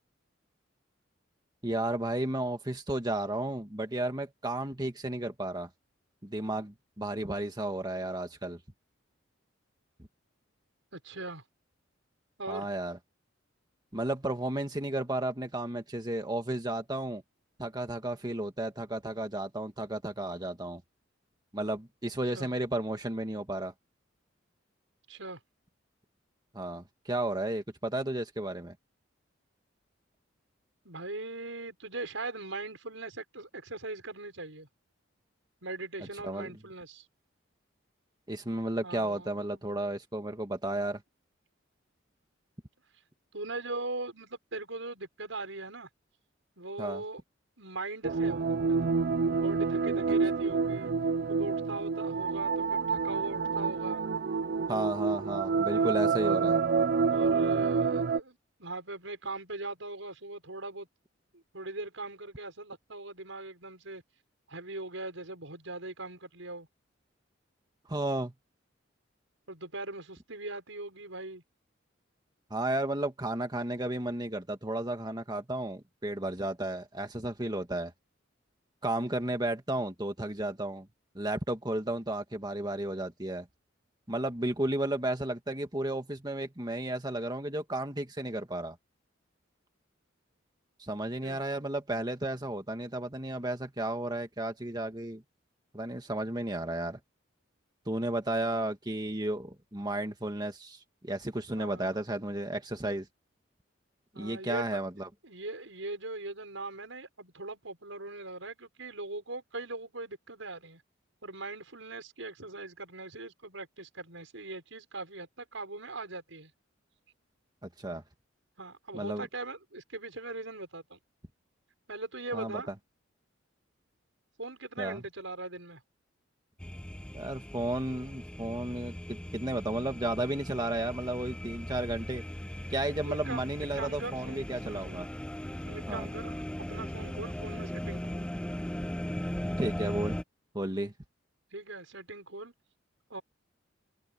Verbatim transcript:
यार भाई मैं ऑफिस तो जा रहा हूँ बट यार मैं काम ठीक से नहीं कर पा रहा। दिमाग भारी भारी सा हो रहा है यार आजकल। अच्छा। और हाँ यार, मतलब परफॉर्मेंस ही नहीं कर पा रहा अपने काम में अच्छे से। ऑफिस जाता हूँ, थका थका फील होता है, थका थका जाता हूँ, थका थका आ जाता हूँ। मतलब इस वजह से अच्छा। मेरी प्रमोशन भी नहीं हो पा रहा। अच्छा। हाँ, क्या हो रहा है ये कुछ पता है तुझे इसके बारे में? भाई तुझे शायद माइंडफुलनेस एक्सरसाइज करनी चाहिए। मेडिटेशन और अच्छा, मतलब माइंडफुलनेस। इसमें मतलब क्या होता हाँ। है? मतलब थोड़ा इसको मेरे को बता यार। तूने जो मतलब तेरे को जो दिक्कत आ रही है ना, वो हाँ। माइंड से है। मतलब मतलब बॉडी थकी थकी रहती होगी। सुबह उठता होता होगा तो फिर थका हुआ उठता होगा। हाँ हाँ हाँ, बिल्कुल ऐसा ही हो रहा है। और अ, वहाँ पे अपने काम पे जाता होगा सुबह, थोड़ा बहुत थोड़ी देर काम करके ऐसा लगता होगा दिमाग एकदम से हैवी हो गया है, जैसे बहुत ज़्यादा ही काम कर लिया हो। हाँ और दोपहर में सुस्ती भी आती होगी भाई। हाँ यार, मतलब खाना खाने का भी मन नहीं करता। थोड़ा सा खाना खाता हूँ पेट भर जाता है, ऐसा सा फील होता है। काम करने बैठता हूँ तो थक जाता हूँ। लैपटॉप खोलता हूँ तो आंखें भारी भारी हो जाती है। मतलब बिल्कुल ही, मतलब ऐसा लगता है कि पूरे ऑफिस में एक मैं ही ऐसा लग रहा हूँ कि जो काम ठीक से नहीं कर पा रहा। समझ ही नहीं आ रहा यार। यार मतलब पहले तो ऐसा होता नहीं था, पता नहीं अब ऐसा क्या हो रहा है, क्या चीज़ आ गई पता नहीं, समझ में नहीं आ रहा यार। तूने बताया कि ये माइंडफुलनेस ऐसे कुछ तूने बताया था हाँ। शायद मुझे, एक्सरसाइज। ये हाँ ये क्या है ब- मतलब? ये ये जो ये जो नाम है ना, ये अब थोड़ा पॉपुलर होने लग रहा है क्योंकि लोगों को कई लोगों को ये दिक्कतें आ रही हैं। और माइंडफुलनेस की एक्सरसाइज करने से, इसको प्रैक्टिस करने से ये चीज़ काफ़ी हद तक काबू में आ जाती है। अच्छा। हाँ, अब होता मतलब क्या है, मैं इसके पीछे का रीज़न बताता हूँ। पहले तो ये हाँ बता, बता। फ़ोन कितने क्या? घंटे चला रहा है दिन में? यार फोन फोन कि, कितने बताऊं, मतलब ज्यादा भी नहीं चला रहा यार, मतलब वही तीन चार घंटे। क्या ही, जब एक मतलब काम मन ही नहीं एक लग रहा काम तो कर फोन भी क्या चलाऊंगा। एक काम हाँ, कर, अपना फ़ोन खोल, फ़ोन में सेटिंग। ठीक है, बोल। बोल ली। ठीक है, सेटिंग खोल।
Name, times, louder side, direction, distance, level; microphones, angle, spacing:
voice 1, 1.6-5.7 6.2-8.6 12.5-13.0 13.9-17.2 17.6-20.8 21.5-23.7 26.5-28.8 36.2-36.5 38.3-41.0 46.8-47.0 54.7-56.6 67.9-68.3 72.5-77.9 78.8-80.9 81.1-83.5 84.1-88.8 90.8-95.2 95.7-97.0 97.9-103.1 104.2-105.1 117.8-118.0 118.9-119.3 122.3-122.6 124.8-125.0 127.1-132.2 132.7-135.1 135.9-136.1 139.6-140.2 140.5-140.9, right 1 dB, 20° right, 2.0 m, -33 dB
voice 2, 10.9-11.4 12.4-12.7 22.3-22.5 25.1-25.4 30.8-34.7 35.6-37.0 38.8-39.6 43.3-45.9 46.6-47.2 47.6-49.0 49.3-50.9 51.3-54.1 55.7-56.4 57.1-60.9 61.3-64.0 64.5-66.7 69.5-71.4 91.2-91.4 101.6-102.0 104.1-104.8 105.2-110.8 111.2-116.5 118.6-121.0 121.9-122.7 124.4-125.8 133.1-133.5 133.7-135.0 135.7-138.3 141.5-142.5 143.1-143.2, right 2 dB, 85° right, 6.1 m, -40 dB
sound 1, 48.0-58.2, right 5 dB, 50° right, 0.4 m, -28 dB
sound 2, 126.6-140.2, equal, 5° left, 0.6 m, -38 dB
head